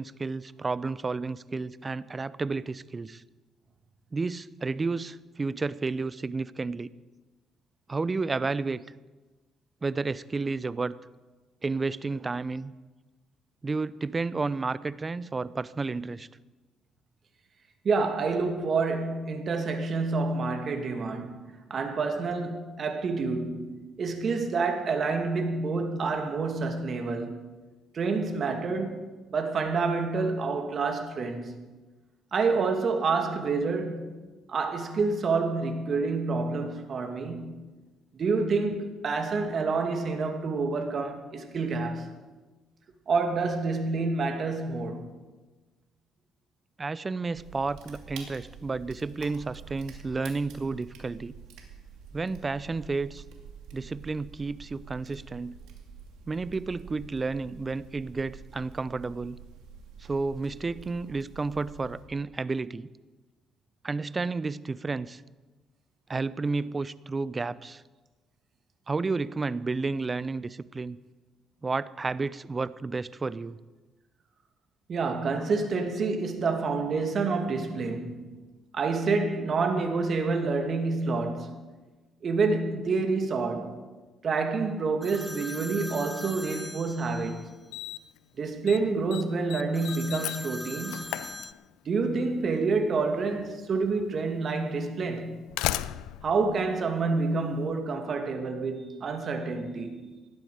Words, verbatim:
skills, problem solving skills, and adaptability skills. These reduce future failures significantly. How do you evaluate whether a skill is worth investing time in? Do you depend on market trends or personal interest? Yeah, I look for intersections of market demand and personal aptitude. Skills that align with both are more sustainable. Trends matter, but fundamental outlast trends. I also ask whether a skill solve recurring problems for me. Do you think passion alone is enough to overcome skill gaps? Or does discipline matters more? Passion may spark the interest, but discipline sustains learning through difficulty. When passion fades, discipline keeps you consistent. Many people quit learning when it gets uncomfortable. So, mistaking discomfort for inability. Understanding this difference helped me push through gaps. How do you recommend building learning discipline? What habits worked best for you? Yeah, consistency is the foundation of discipline. I set non negotiable learning slots, even if they are short. Tracking progress visually also reinforces habits. Discipline grows when learning becomes routine. Do you think failure tolerance should be trained like discipline? How can someone become more comfortable with uncertainty?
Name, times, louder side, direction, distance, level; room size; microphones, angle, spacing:
voice 1, 0.0-3.2 4.1-6.9 7.9-8.8 9.8-10.9 11.6-12.7 13.6-16.3 46.8-51.3 52.1-53.2 53.7-55.6 56.3-59.4 60.0-62.9 63.8-65.2 66.1-67.8 68.9-71.0 71.6-73.6, right 3 dB, 30° right, 0.6 m, -31 dB
voice 2, 17.8-21.4 21.7-27.4 27.9-29.0 29.3-31.5 32.3-34.2 34.5-37.6 38.1-42.1 43.1-45.1 74.9-78.4 78.7-81.7 82.2-83.8 84.2-87.5 88.4-91.1 91.8-95.4 96.2-100.1, right 4 dB, 50° right, 2.4 m, -28 dB
Freezer crackling, 47.3-62.0, right 6 dB, 75° right, 2.5 m, -48 dB
sound 1, 85.0-87.6 89.7-91.5, left 1 dB, 10° left, 0.8 m, -41 dB
Slam, 86.9-87.0 87.7-88.2 88.5-88.8 89.1-92.0 93.2-93.3 94.1-94.2 95.2-97.5, left 15 dB, 80° left, 0.4 m, -35 dB
17.5 x 12.0 x 5.1 m
hypercardioid pair, 55°, 0 cm